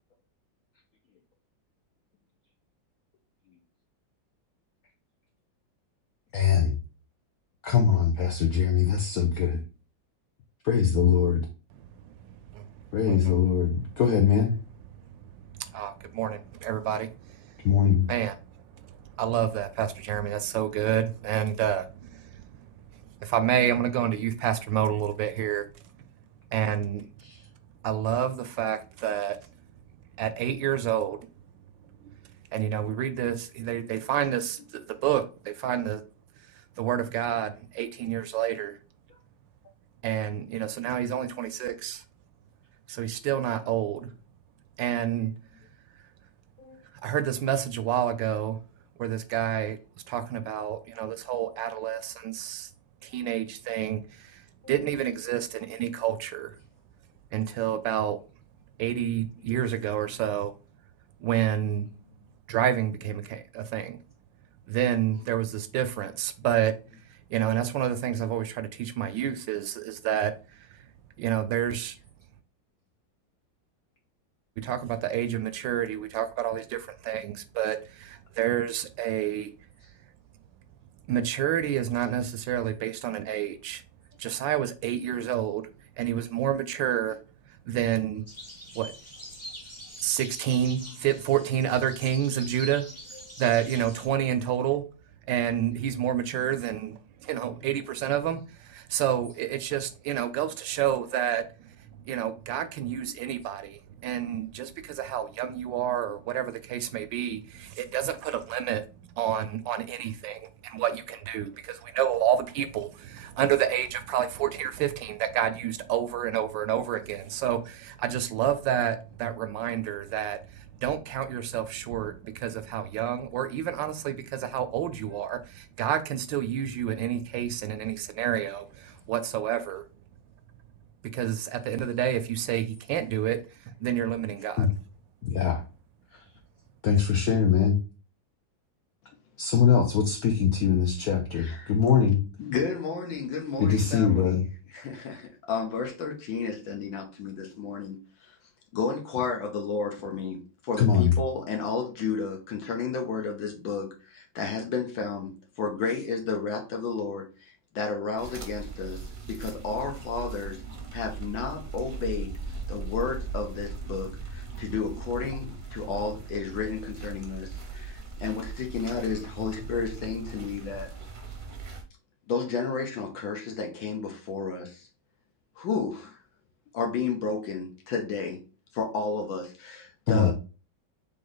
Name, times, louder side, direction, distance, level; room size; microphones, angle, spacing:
voice 1, 6.3-6.8 7.6-9.6 10.6-11.4 12.9-14.5 17.6-18.1 27.2-27.4 46.6-46.8 134.6-134.7 135.2-135.6 136.8-137.8 139.4-142.2 143.6-144.4 150.8-151.1 180.1-180.3, left 8 dB, 65° left, 1.0 m, -22 dB
voice 2, 11.8-12.7 13.1-13.4 15.2-17.6 18.1-18.3 18.8-22.5 23.0-25.6 26.5-27.1 27.8-29.4 30.2-31.2 32.5-36.0 36.8-38.8 40.0-42.0 42.9-44.1 44.8-45.3 47.0-48.6 49.0-49.8 50.1-52.7 53.0-56.5 57.3-58.2 58.8-60.5 61.2-61.9 62.5-64.0 64.7-66.7 67.1-70.6 71.2-72.0 74.6-79.5 81.1-83.8 84.2-85.6 86.0-87.2 87.7-88.2 88.7-88.9 90.0-92.9 93.4-94.8 95.3-101.7 102.0-108.8 109.2-129.8 131.1-133.4 133.8-134.7, right 11 dB, 75° right, 1.2 m, -29 dB
sound 1, 88.3-94.1, equal, 10° left, 0.7 m, -44 dB
voice 3, 141.3-141.7 142.4-144.3 144.7-148.0 148.7-159.0 159.3-160.6 160.9-162.3 162.7-170.9 172.3-174.9 175.6-176.2 176.7-178.4 178.7-180.3, left 5 dB, 85° left, 1.6 m, -32 dB
sound 2, 158.2-171.8, right 4 dB, 40° right, 0.7 m, -38 dB
3.8 x 3.6 x 3.9 m
omnidirectional pair, 2.1 m